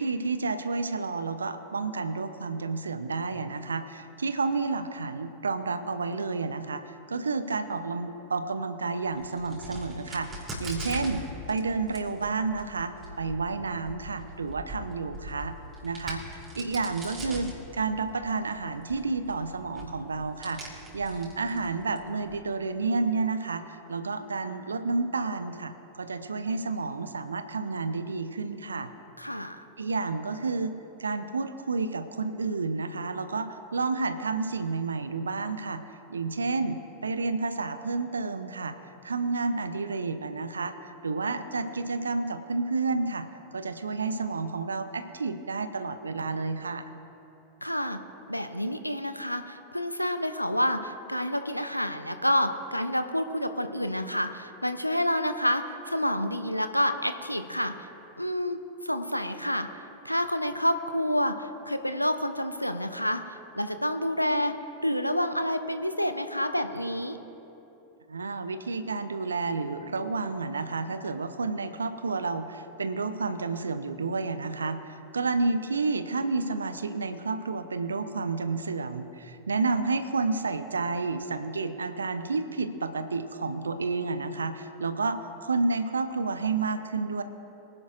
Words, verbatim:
ธีที่จะช่วยชะลอแล้วก็ป้องกันโรคความจำเสื่อมได้อะนะคะที่เขามีหลักฐานรองรับเอาไว้เลยอะนะคะก็คือการออกกำลังออกกำลังกายอย่างสม่ำเสมอค่ะอย่างเช่นไปเดินเร็วบ้างนะคะไปว่ายน้ำค่ะหรือว่าทำโยคะนะคะอีกอย่างก็คือการรับประทานอาหารที่ดีต่อสมองของเราค่ะอย่างอาหารแบบเมดิเตอร์เรเนียนเนี่ยนะคะแล้วก็การลดน้ำตาลค่ะก็จะช่วยให้สมองสามารถทำงานได้ดีขึ้นค่ะ ค่ะอีกอย่างก็คือการพูดคุยกับคนอื่นนะคะแล้วก็ลองหัดทำสิ่งใหม่ๆดูบ้างค่ะอย่างเช่นไปเรียนภาษาเพิ่มเติมค่ะทำงานอดิเรกอะนะคะหรือว่าจัดกิจกรรมกับเพื่อนๆค่ะก็จะช่วยให้สมองของเราแอคทีฟได้ตลอดเวลาเลยค่ะ ค่ะแบบนี้นี่เองนะคะเพิ่งทราบเลยค่ะว่าการเรากินอาหารแล้วก็การเราพูดคุยกับคนอื่นนะคะมันช่วยให้เรานะคะสมองดีแล้วก็แอคทีฟค่ะอืมสงสัยค่ะถ้าคนในครอบครัวเคยเป็นโรคความจำเสื่อมนะคะเราจะต้องดูแลหรือระวังอะไรเป็นพิเศษไหมคะแบบนี้อาวิธีการดูแลหรือระวังอะนะคะถ้าเกิดว่าคนในครอบครัวเราเป็นโรคความจำเสื่อมอยู่ด้วยอะนะคะกรณีที่ถ้ามีสมาชิกในครอบครัวเป็นโรคความจำเสื่อมแนะนำให้ควรใส่ใจสังเกตอาการที่ผิดปกติของตัวเองอะนะคะแล้วก็คนในครอบครัวให้มากขึ้นด้วย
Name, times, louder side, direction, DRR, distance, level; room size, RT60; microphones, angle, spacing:
voice 1, 0.0-15.5 15.8-28.9 29.8-30.7 31.0-35.8 36.1-38.8 39.0-43.3 43.5-46.9 68.1-87.2, right 3 dB, 75° right, 11 dB, 0.6 m, -30 dB
Crack, 9.1-22.4, equal, 20° right, 3.2 m, -42 dB
voice 2, 29.2-29.7 47.6-48.0 48.3-57.9 58.2-59.7 60.0-64.5 64.8-67.2, equal, 90° left, 9 dB, 0.6 m, -28 dB
23.5 x 11.0 x 2.5 m, 3.0 s
figure-of-eight pair, 90°, 0 cm